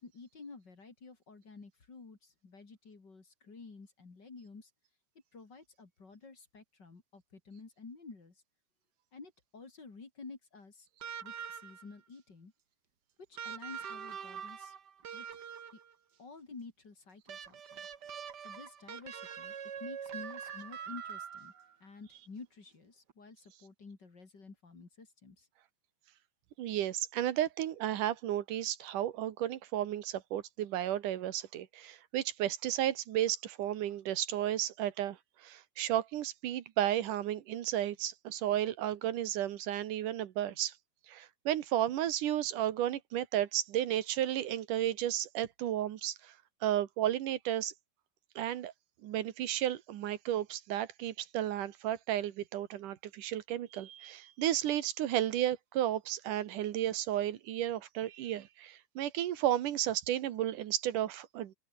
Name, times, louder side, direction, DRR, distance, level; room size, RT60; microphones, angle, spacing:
voice 1, 0.0-4.7 5.3-8.3 9.1-10.9 11.2-12.5 13.3-14.7 15.1-15.3 16.2-17.9 18.4-21.5 21.8-25.5, left 4 dB, 35° left, 3.5 m, -51 dB
sound 1, 11.0-11.9 13.4-15.9 17.3-21.7 23.1-23.2, right 7 dB, 45° right, 1.5 m, -44 dB
voice 2, 26.6-40.7 41.1-46.3 46.6-47.7 48.4-48.7 49.0-61.5, right 12 dB, 80° right, 2.9 m, -33 dB
open air
omnidirectional pair, 3.6 m